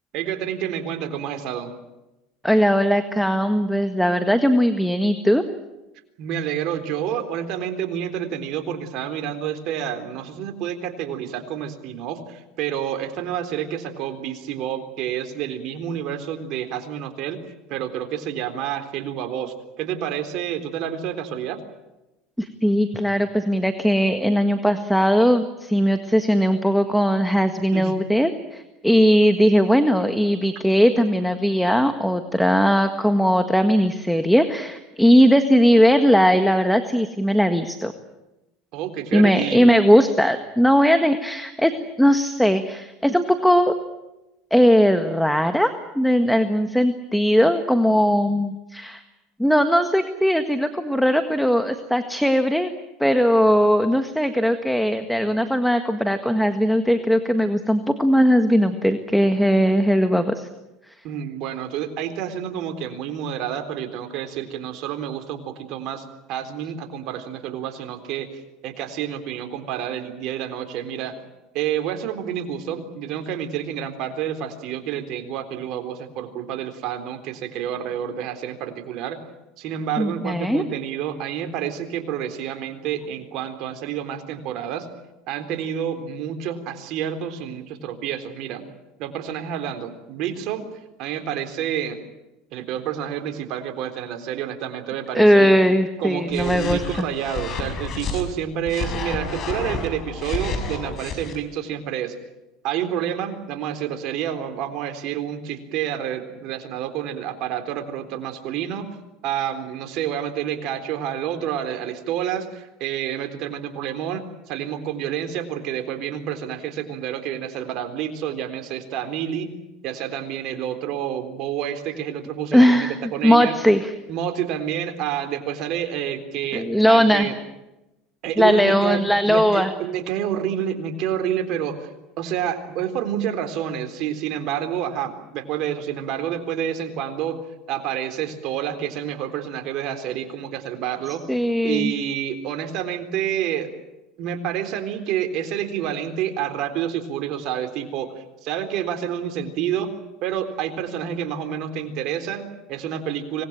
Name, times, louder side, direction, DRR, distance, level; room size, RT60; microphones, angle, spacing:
voice 1, 0.1-1.7 6.2-17.4 17.7-21.6 27.7-28.1 38.7-39.7 61.0-71.2 71.5-79.2 79.6-84.9 85.3-88.7 89.0-90.7 91.0-92.0 92.5-95.5 96.0-102.1 102.6-108.9 109.2-119.5 119.8-123.6 124.1-127.4 128.2-129.0 129.3-131.9 132.2-137.4 137.7-141.2 141.6-143.7 144.2-149.9 150.2-153.4, right 9 dB, 60° right, 7 dB, 3.8 m, -29 dB
voice 2, 2.4-5.4 22.4-37.9 39.1-41.7 42.0-43.7 44.5-49.0 49.4-52.7 53.0-60.5 80.0-80.6 95.1-97.0 122.5-123.0 123.2-123.8 126.5-127.3 128.4-129.7 141.3-141.9, equal, ahead, 8 dB, 1.7 m, -19 dB
sound 1, 96.3-98.2 98.7-101.4, left 3 dB, 45° left, 6.1 m, -30 dB
25.5 x 20.0 x 9.0 m, 0.98 s
supercardioid pair, 105°, 0 cm